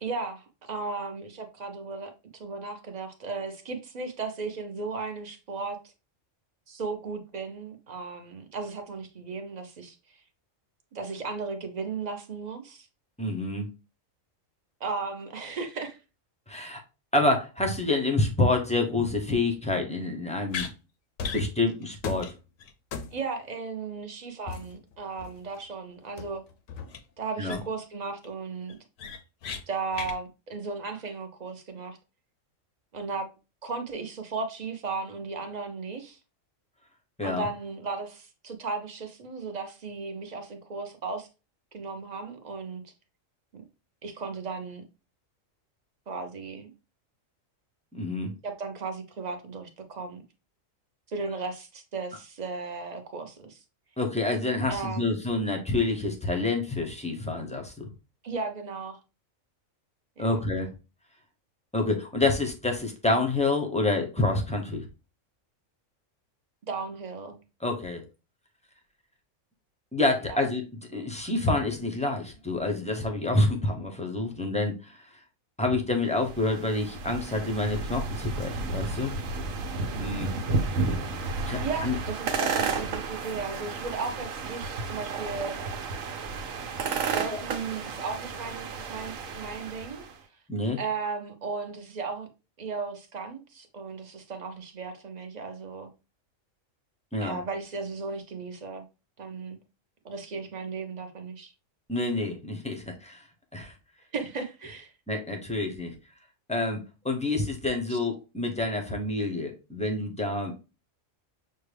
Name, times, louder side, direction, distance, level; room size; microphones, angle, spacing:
voice 1, 0.0-5.8 6.7-10.2 10.9-12.9 14.8-16.0 23.1-26.4 27.2-28.8 29.7-32.0 32.9-33.3 33.6-36.2 37.2-41.3 41.7-42.8 43.5-43.6 44.0-44.8 46.1-46.7 48.4-50.2 51.1-53.6 54.7-55.1 58.2-59.0 60.2-60.4 66.7-67.4 70.3-70.4 81.6-85.6 87.0-90.0 90.8-92.3 92.6-95.9 97.2-98.8 99.2-99.6 100.0-101.5 104.1-104.9 107.9-108.0, right 4 dB, 40° right, 0.7 m, -35 dB
voice 2, 13.2-13.7 16.5-16.8 17.1-20.7 21.3-22.3 27.4-27.6 37.2-37.5 47.9-48.3 54.0-57.9 60.2-60.7 61.7-64.8 67.6-68.0 69.9-70.6 70.9-75.0 75.6-79.1 79.9-80.3 81.4-81.9 87.3-87.4 90.5-90.8 97.1-97.4 101.9-103.2 103.5-103.7 105.1-105.9 106.5-110.5, left 2 dB, 10° left, 0.5 m, -28 dB
sound 1, 20.5-20.7 21.2-21.5 21.8-21.9 22.2-22.3 22.6-22.7 26.9-27.0 27.5-27.8 28.2-28.3 28.7-29.6 29.9-30.2, left 6 dB, 60° left, 0.8 m, -36 dB
sound 2, 21.2-21.5 22.0-22.4 22.9-23.4 24.5-25.6 26.2-27.2, left 4 dB, 85° left, 1.1 m, -38 dB
sound 3, 76.1-90.1, right 4 dB, 85° right, 1.1 m, -32 dB
6.4 x 2.2 x 3.3 m
omnidirectional pair, 1.3 m